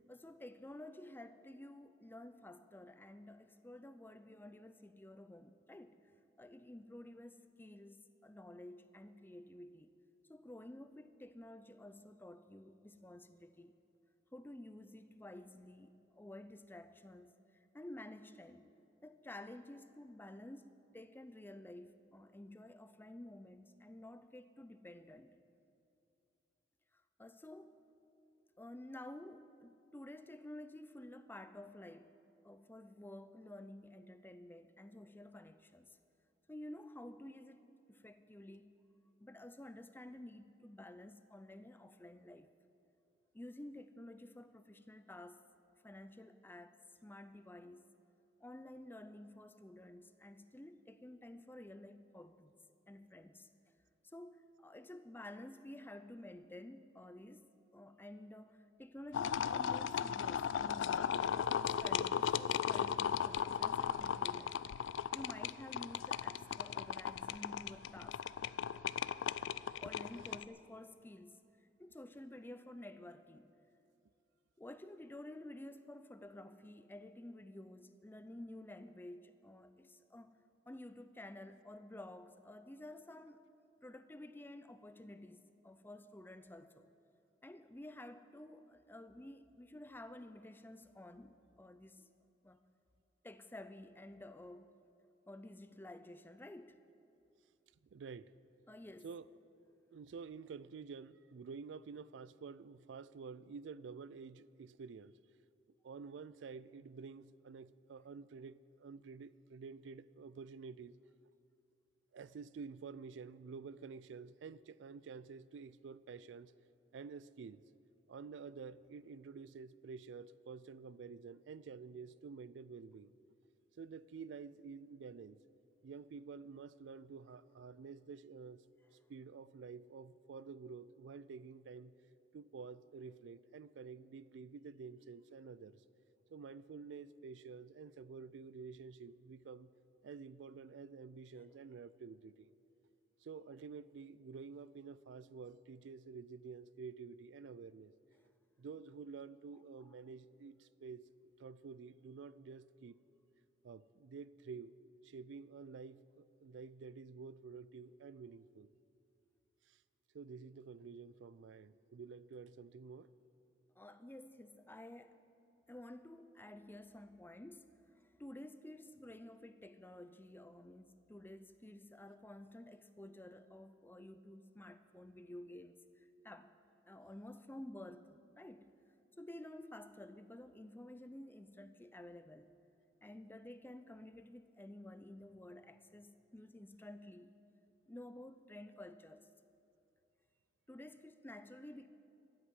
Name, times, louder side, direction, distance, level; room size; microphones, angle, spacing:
voice 1, 0.1-6.0 6.4-9.9 10.3-13.7 14.3-17.3 17.7-18.7 19.0-25.4 27.2-27.8 28.6-32.1 32.4-36.0 36.5-38.7 39.2-42.5 43.3-45.4 45.8-46.7 47.0-47.9 48.4-52.5 52.9-53.5 54.0-61.1 61.4-64.6 65.1-68.2 69.8-71.4 71.8-73.5 74.6-80.4 80.7-83.4 83.8-86.9 87.4-92.1 92.4-92.6 93.2-94.7 95.3-96.8 98.7-99.1 163.8-165.2 165.7-176.5 176.9-178.7 179.2-182.5 183.0-187.3 187.9-189.3 190.7-191.9, left 1 dB, 10° left, 0.4 m, -52 dB
sound 1, 59.1-70.4, left 8 dB, 80° left, 0.3 m, -36 dB
voice 2, 97.9-98.3 99.0-99.3 99.9-105.1 105.8-111.0 112.1-116.5 116.9-117.6 118.1-123.1 123.8-125.4 125.8-128.6 129.1-131.9 132.3-135.8 136.3-139.7 140.0-142.5 143.2-147.9 148.6-151.1 151.4-153.0 153.6-154.7 155.0-158.7 159.7-159.8 160.1-163.1, right 5 dB, 75° right, 0.4 m, -50 dB
13.0 x 8.0 x 9.5 m
head